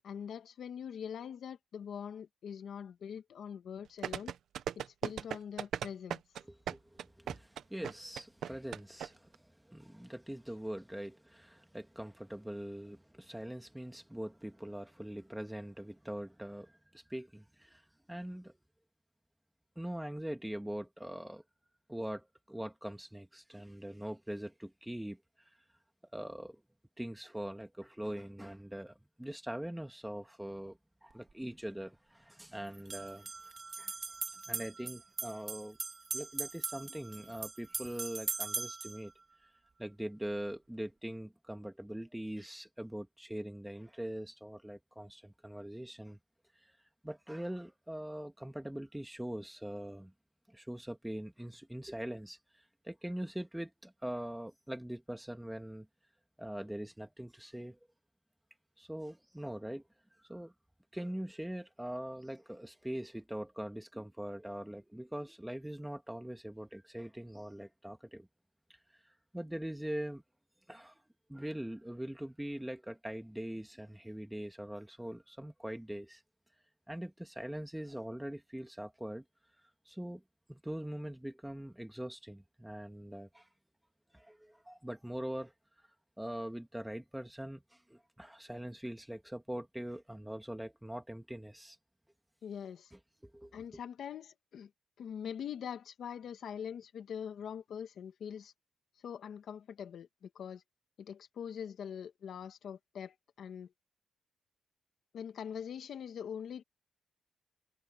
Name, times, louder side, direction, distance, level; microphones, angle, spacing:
voice 1, 0.0-4.3 4.7-6.2 92.4-92.9 93.5-94.7 95.0-98.5 99.0-100.6 101.0-103.7 105.1-106.6, left 8 dB, 65° left, 1.7 m, -43 dB
sound 1, 4.0-9.1 9.3-9.4, right 9 dB, 85° right, 1.3 m, -37 dB
voice 2, 6.5-18.6 19.8-21.4 21.9-25.2 26.1-26.6 27.0-33.3 33.8-33.9 34.3-35.8 36.1-39.1 39.8-46.2 46.6-46.7 47.0-50.1 50.5-55.9 56.4-57.8 58.8-59.8 60.3-60.5 60.9-68.3 69.0-70.2 70.7-71.0 71.3-76.2 76.9-79.2 79.9-80.2 80.5-83.5 84.1-85.5 86.2-91.8 92.9-93.5, right 1 dB, 5° right, 2.1 m, -42 dB
sound 2, 31.1-31.2 32.7-39.0, right 4 dB, 30° right, 2.0 m, -40 dB
wide cardioid pair, 155°, 0 cm